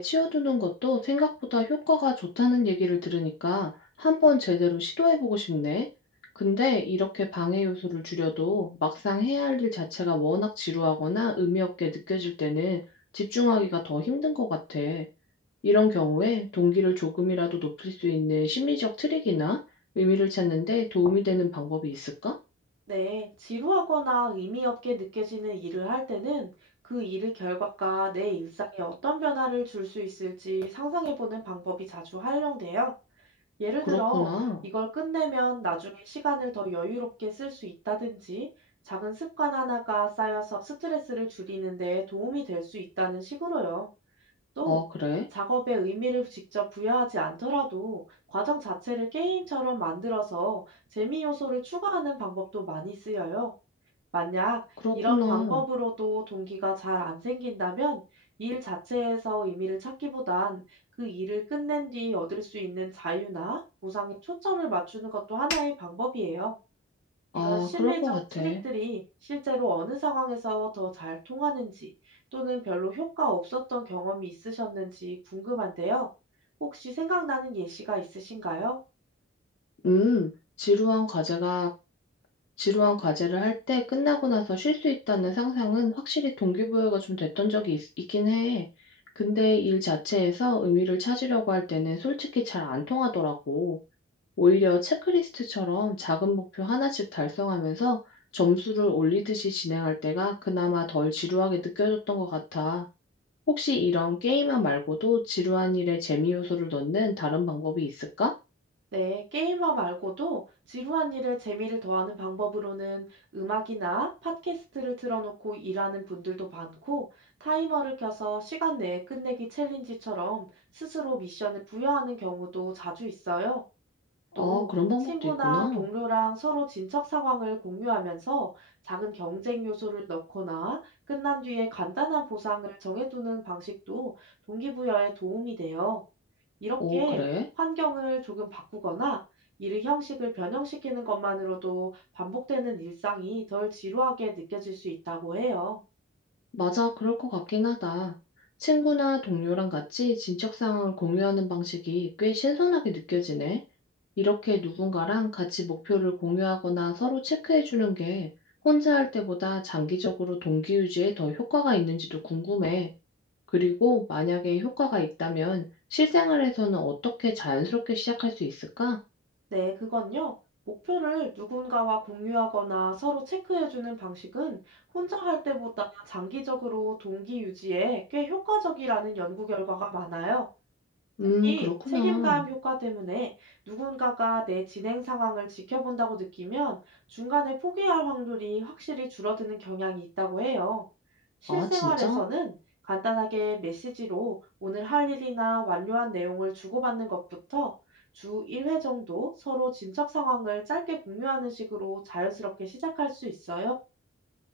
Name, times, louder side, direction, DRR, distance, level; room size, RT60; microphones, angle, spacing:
voice 1, 0.0-3.7 4.0-5.9 6.4-12.8 13.1-15.1 15.6-19.6 20.0-22.3 33.9-34.6 44.7-45.3 54.8-55.6 67.3-68.6 79.8-80.3 80.6-81.7 82.6-88.7 89.2-93.8 94.4-98.0 98.3-102.9 103.5-108.3 124.3-125.8 136.8-137.5 146.5-148.1 148.6-153.6 154.2-158.3 158.6-162.9 163.5-165.7 165.9-169.0 181.2-182.5 191.5-192.2, left 3 dB, 60° left, 0 dB, 0.4 m, -26 dB
voice 2, 22.9-26.5 26.9-32.9 33.6-34.3 34.6-38.5 38.9-43.9 44.6-44.8 45.3-48.0 48.3-53.5 54.1-54.6 54.9-58.0 58.4-60.6 61.0-64.1 64.4-66.5 67.4-69.0 69.3-71.9 72.3-76.1 76.6-78.8 108.9-110.4 110.7-113.1 113.3-117.0 117.4-120.5 120.7-123.6 124.4-124.7 125.1-128.5 128.9-130.8 131.1-136.0 136.6-137.2 137.6-139.2 139.6-141.9 142.2-145.8 169.5-170.3 170.8-174.6 174.9-180.5 181.4-181.7 182.0-186.8 187.1-190.8 191.4-192.5 192.9-194.3 194.6-197.2 197.5-197.7 198.2-203.7, right 2 dB, 65° right, -1 dB, 0.6 m, -30 dB
2.8 x 2.0 x 2.2 m, 0.27 s
head